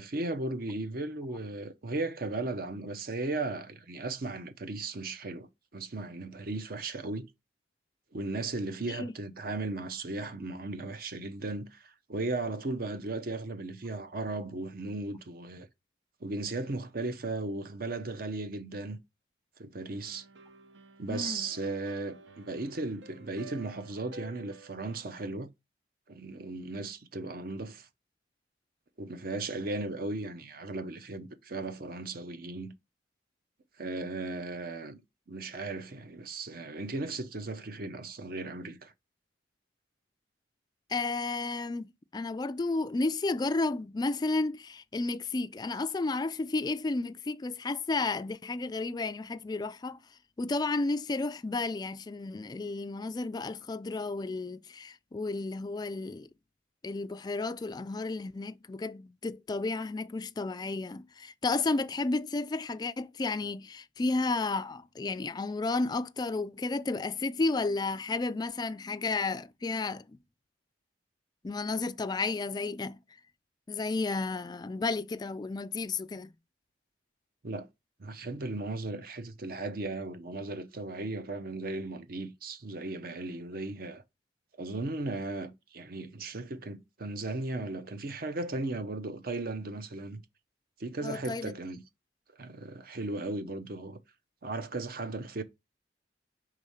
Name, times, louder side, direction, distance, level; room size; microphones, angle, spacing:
voice 1, 0.0-7.3 8.1-15.7 16.2-19.0 19.6-20.3 21.0-25.5 26.1-27.9 29.0-32.7 33.8-35.0 35.3-38.9 77.4-77.7 78.0-84.0 84.6-90.2 90.8-91.8 92.4-94.0 94.4-95.4, right 2 dB, 50° right, 0.8 m, -36 dB
sound 1, 20.0-25.0, right 3 dB, 90° right, 0.8 m, -51 dB
voice 2, 21.1-21.5 40.9-50.0 50.4-56.3 56.8-70.2 71.4-73.0 73.7-76.3 91.0-91.5, left 3 dB, 20° left, 0.3 m, -32 dB
4.9 x 3.6 x 5.5 m
head